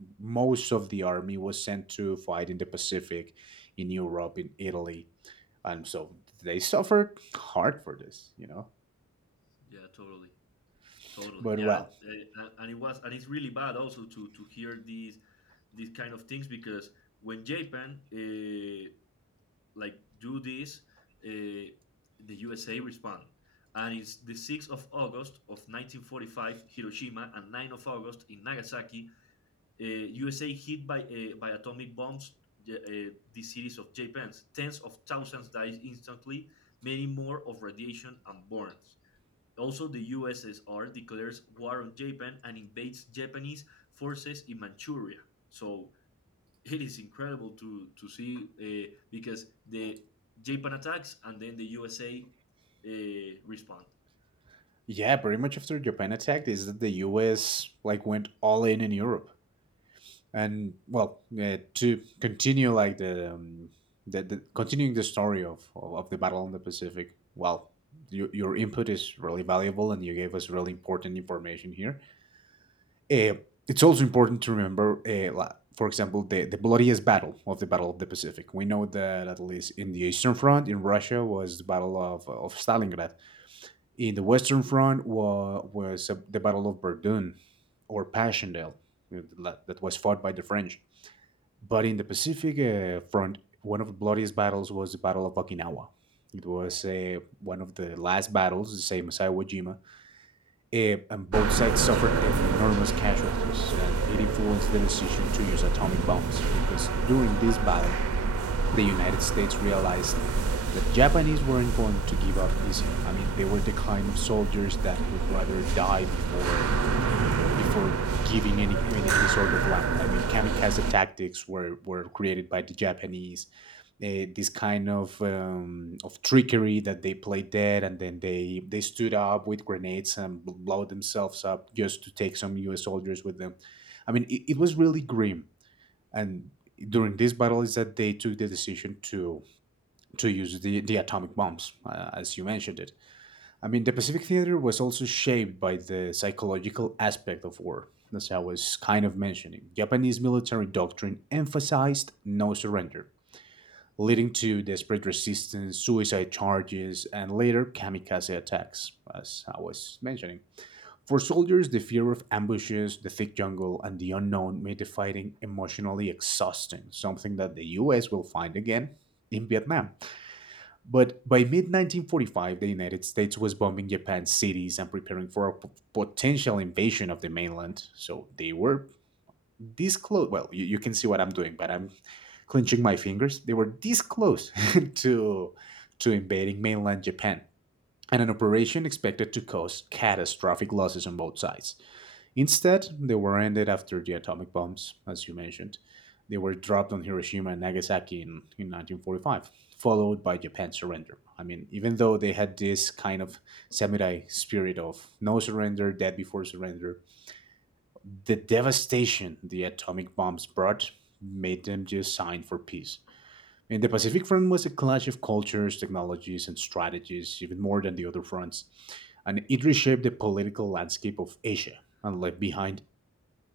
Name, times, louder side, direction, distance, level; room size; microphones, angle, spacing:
voice 1, 0.2-5.3 5.6-6.1 6.4-8.6 11.0-11.8 54.9-59.2 60.0-63.7 64.1-67.1 67.4-67.6 67.9-72.0 73.1-73.4 73.7-83.7 84.0-87.3 87.9-88.7 89.1-89.6 89.8-90.8 91.0-91.1 91.7-93.4 93.6-95.9 96.3-100.0 100.7-108.0 108.7-110.1 110.7-116.7 117.0-117.3 117.5-117.9 118.2-135.4 136.1-136.5 136.8-139.4 140.2-147.8 148.1-153.0 153.3-168.9 169.3-175.5 175.9-178.8 179.6-187.4 188.1-196.0 196.3-199.4 199.8-201.0 201.4-206.9 207.3-207.4 208.0-210.9 211.2-213.0 213.2-213.4 213.7-222.9, right 4 dB, 25° right, 0.3 m, -29 dB
voice 2, 9.7-10.3 11.1-15.2 15.7-16.9 17.2-18.9 19.8-20.8 21.2-21.7 22.2-23.3 23.7-29.1 29.8-32.3 32.6-36.4 36.8-38.9 39.6-45.2 45.5-45.9 46.6-50.0 50.4-52.3 52.8-53.8 203.7-203.8, left 3 dB, 75° left, 0.7 m, -39 dB
sound 1, 101.3-120.9, right 4 dB, 90° right, 0.5 m, -26 dB
10.0 x 7.5 x 2.5 m
head